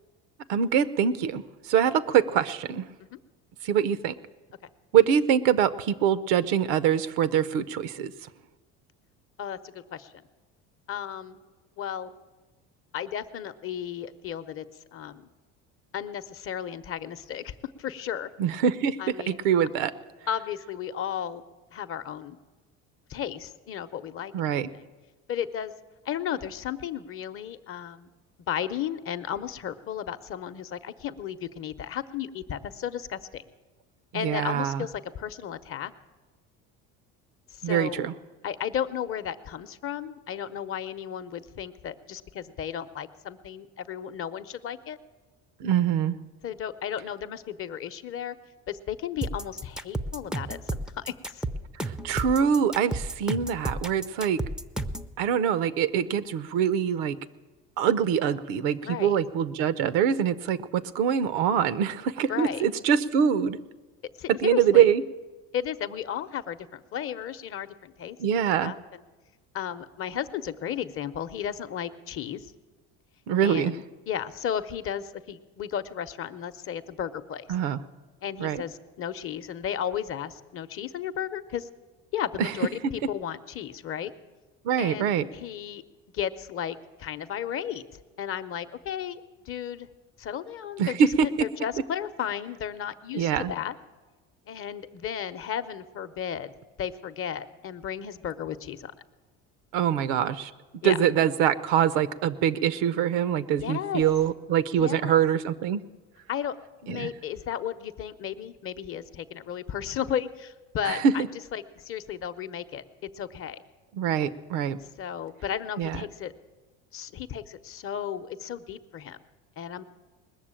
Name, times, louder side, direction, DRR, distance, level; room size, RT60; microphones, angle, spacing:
voice 1, 0.5-2.9 3.6-4.1 4.9-8.1 18.4-19.9 24.3-24.7 34.1-34.9 37.6-38.1 45.6-46.2 51.8-54.4 55.2-57.2 57.8-63.6 64.3-65.0 68.2-68.7 73.3-73.7 77.5-77.8 78.4-78.6 82.4-82.5 84.6-85.3 90.8-91.3 93.1-93.5 99.7-100.5 100.8-105.8 106.9-107.1 110.8-111.1 113.9-114.8 115.8-116.0, right 8 dB, 80° right, 15 dB, 0.7 m, -24 dB
voice 2, 9.4-10.1 10.9-11.4 11.8-12.1 12.9-14.6 14.9-15.3 15.9-18.3 19.0-19.4 20.3-21.4 21.7-22.4 23.1-24.9 25.3-25.7 26.0-28.1 28.5-33.4 34.1-35.9 37.5-38.1 38.4-45.0 46.4-48.4 48.7-51.5 58.8-59.2 62.3-62.6 64.2-64.9 65.5-68.8 69.5-72.5 73.4-77.5 78.2-81.7 82.1-84.1 84.8-85.8 86.1-87.8 88.2-89.2 89.5-89.9 90.2-91.1 91.4-93.7 94.5-96.5 96.8-98.9 100.8-101.0 103.6-104.0 104.7-105.2 106.3-106.6 106.8-113.6 115.0-116.3 116.9-119.2 119.6-119.8, left 9 dB, 45° left, 11 dB, 0.7 m, -34 dB
sound 1, 49.2-55.1, right 1 dB, 5° right, 0.4 m, -32 dB
20.0 x 7.0 x 8.9 m, 1.2 s
cardioid pair, 120°, 32 cm